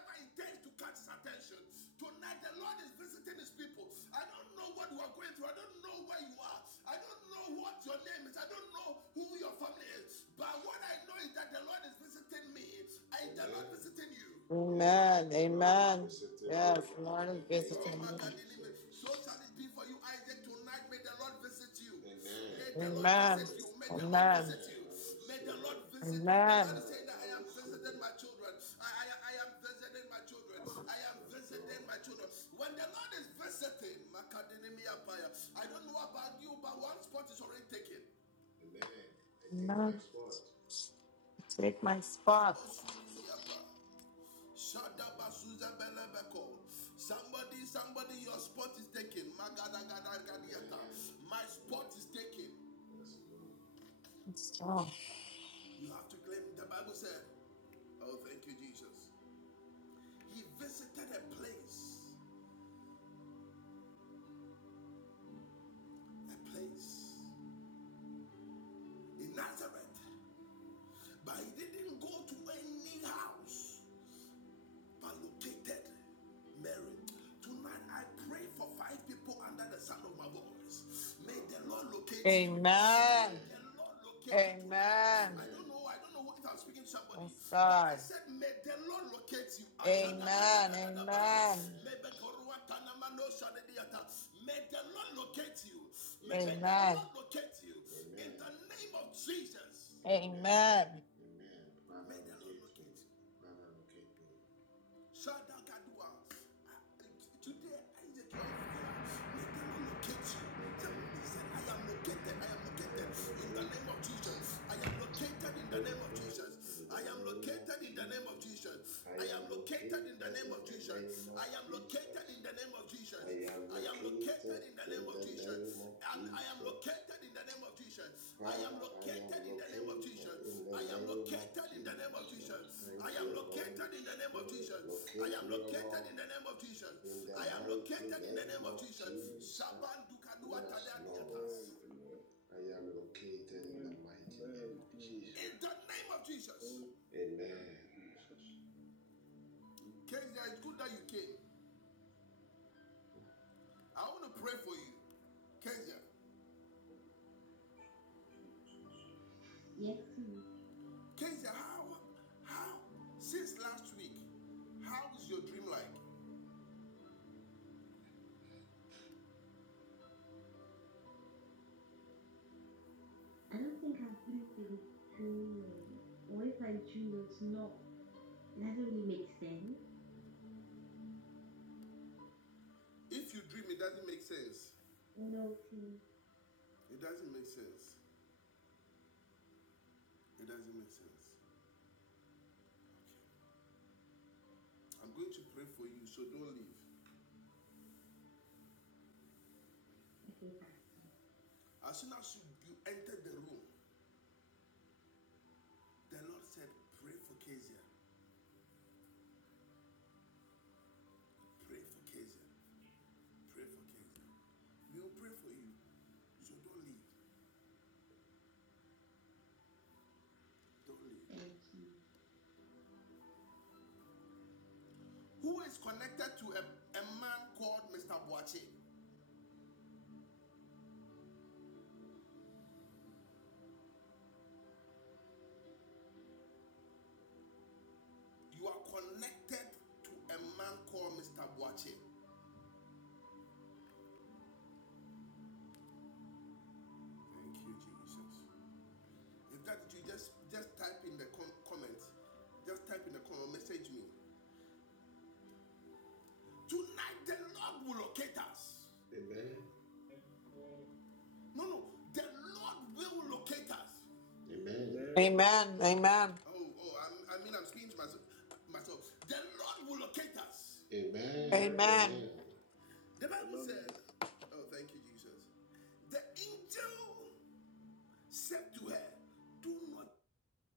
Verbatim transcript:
whatever it takes to catch his attention. Tonight, the Lord is visiting his people. I don't know what you are going through. I don't know where you are. I don't know what your name is. I don't know who your family is. But what I know is that the Lord is visiting me. I the Lord visiting you. Amen. Amen. Yes, the Lord is visiting me. So shall it be for you, Isaac. Tonight, may the Lord visit you. May the Lord visit you. May the Lord visit you. May the Lord visit you. God is saying that I am visiting my children. I, I, I am visiting my children. I am visiting my children. When the Lord is visiting, I don't know about you, but one spot is already taken. Amen. Take my spot. Somebody, somebody, your spot is taken. My spot is taken. Oh. You have to claim. The Bible said, oh, thank you, Jesus. He visited a place. A place in Nazareth. But he didn't go to any house, but located Mary. Tonight I pray for five people under the sound of my voice. May the Lord locate Amen. you. May the Lord locate Amen. You. I don't know. I don't know if I'm speaking to somebody. Yes, God. I said, may the Lord locate you. Amen. Amen. May the Lord locate you. May Amen. the Lord locate you. In the name of Jesus. Amen. May the Lord locate you. Shadagadua. Today, Isaac, you are fire. May the Lord locate you. Somebody said, I am located. I am located in the name of Jesus. I am located in the name of Jesus. I am located in the name of Jesus. I am located in the name of Jesus. I am located in the name of Jesus. I am located in the name of Jesus. And I am located in the name of Jesus. I am located in the name of Jesus. I am located in the name of Jesus. I am located in the name of Jesus. I am located in the name of Jesus. I am located in the name of Jesus. Shaban Dukadua Talianiatas. I am located in the mighty name of Jesus. In the name of Jesus. Amen. Kezia, it's good that you came. I want to pray for you. Kezia. Yes. Kezia, how, how, since last week, how is your dream like? I don't think I've been through the dream, or if I dream, it's not, it doesn't really make sense. If you dream, it doesn't make sense. No, please. It doesn't make sense. It doesn't make sense. Okay. I'm going to pray for you, so don't leave. Okay. As soon as you, you entered the room, the Lord said, pray for Kezia. Pray for Kezia. Pray for Kezia. We will pray for you, so don't leave. Don't leave. Thank you. Who is connected to a, a man called Mister Boache? You are connected to a man called Mister Boache. Thank you, Jesus. If that you just just type in the com- comments, just type in the comment, message me. Tonight the Lord will locate us. Amen. No, no, the Lord will locate us. Amen. Amen. Amen. Oh, oh, I, I mean, I'm speaking to myself. myself. The Lord will locate us. Amen. Amen. The Bible says, oh, thank you, Jesus. The angel said to her, do not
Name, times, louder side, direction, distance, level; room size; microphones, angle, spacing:
voice 1, 2.0-2.7 4.1-4.2 4.6-5.5 5.8-6.6 6.9-7.0 7.3-10.0 10.4-11.8 12.7-12.8 13.1-13.6 17.7-18.3 18.6-18.7 19.0-19.7 20.0-20.2 20.5-20.8 21.0-21.3 22.6-23.1 23.4-24.2 25.3-26.0 26.5-27.4 28.0-28.5 28.8-29.7 30.1-30.2 30.9-31.1 31.7-32.2 32.6-33.5 34.3-34.4 34.8-35.3 35.6-35.7 35.9-36.3 36.6-37.2 43.3-43.6 44.6-46.5 47.1-48.7 48.9-50.8 51.3-51.8 52.1-52.2 55.9-56.0 56.3-56.4 56.7-57.2 58.0-58.2 60.6-60.7 61.1-61.5 66.5-66.7 68.0-68.2 69.2-69.5 71.3-72.2 72.5-73.3 75.0-75.1 75.4-75.8 76.6-76.8 77.5-79.0 79.4-79.7 80.2-80.3 81.3-82.2 83.8-83.9 85.4-86.6 86.9-87.0 87.7-89.4 89.8-91.4 91.9-92.0 92.2-93.5 93.8-94.0 94.5-95.5 96.3-97.0 97.3-97.5 98.4-98.5 98.8-99.4 105.3-105.4 106.0-106.1 108.4-108.5 109.3-110.2 111.5-112.6 113.0-113.1 113.4-114.0 114.2-114.4 114.7-116.0 116.4-116.5 116.9-118.6 119.2-119.4 119.7-119.8 120.2-120.6 120.9-121.0 121.4-121.6 121.9-122.0 122.4-122.8 123.1-123.2 123.7-123.9 124.3-124.4 124.8-125.1 125.5-125.6 126.0-127.0 128.0-128.1 128.5-128.7 129.1-129.4 130.2-130.3 130.7-132.2 133.0-134.4 134.7-134.8 135.2-135.4 135.7-136.5 137.4-137.6 137.9-138.0 138.3-138.7 139.6-140.0 140.5-141.0 145.4-146.4 150.1-150.5 150.8-151.2 154.0-154.1 154.4-154.8 155.7-155.8 161.2-161.8 162.5-162.8 163.3-163.8 164.8-165.8 181.0-181.2 183.1-183.2 183.6-183.9 184.3-184.4 187.0-187.7 195.2-195.3 196.3-196.5 201.8-202.2 202.9-203.0 225.4-226.6 226.9-227.8 228.1-228.4 238.6-238.7 239.0-239.6 240.3-241.7 249.7-249.8 250.5-250.9 252.9-253.0 253.3-254.0 256.7-258.5 261.6-261.8 262.2-262.3 262.5-263.6 266.5-267.6 268.0-268.1 268.9-269.0 269.3-270.5 273.3-273.8 274.5-274.8 276.4-277.2 278.5-279.1 279.6-279.8, left 3 dB, 90° left, 2.4 m, -45 dB
voice 2, 13.2-16.9 17.2-19.1 22.0-23.7 24.1-25.8 26.4-28.0 31.1-31.9 38.6-40.4 44.8-45.2 50.3-51.1 51.5-51.9 52.9-53.7 81.0-81.5 82.9-83.6 85.0-85.8 89.9-90.8 91.1-92.1 96.2-96.7 97.9-98.6 100.0-100.8 101.2-103.0 103.4-104.4 107.1-107.6 110.6-111.5 111.9-112.3 112.8-114.0 114.2-114.4 114.8-118.1 119.0-122.4 123.2-127.0 128.4-132.5 132.8-136.1 137.0-139.8 140.4-141.5 142.5-145.4 147.1-148.3 153.1-153.3 168.4-168.6 168.9-169.1 242.5-242.7 259.1-259.8 264.5-265.1 270.9-272.7, equal, 55° right, 4.8 m, -49 dB
voice 3, 14.5-16.1 16.5-18.2 22.8-23.5 23.9-24.5 26.0-26.8 30.7-30.9 39.5-40.0 40.7-40.9 41.6-42.5 42.9-43.0 43.5-43.6 54.4-55.5 82.2-83.3 84.3-85.4 87.2-88.0 89.8-91.7 96.3-97.0 100.0-101.0 265.2-266.4 271.5-272.1 274.2-274.3, left 4 dB, 30° left, 0.6 m, -31 dB
sound 1, 108.3-116.3, left 3 dB, 50° left, 1.5 m, -47 dB
voice 4, 139.1-139.4 140.4-140.5 141.2-142.2 142.7-142.9 143.5-144.0 144.3-145.5 146.6-146.9 147.4-147.6 148.0-148.6 149.8-149.9 156.9-157.1 158.4-159.1 260.1-260.9 264.7-265.4 271.3-272.2 273.4-273.9, equal, 10° right, 2.5 m, -51 dB
voice 5, 159.2-160.4 173.5-174.8 175.1-177.8 178.5-179.8 185.1-186.0 200.2-201.1 221.3-222.0, right 1 dB, 85° right, 4.3 m, -46 dB
14.5 x 11.5 x 5.7 m
head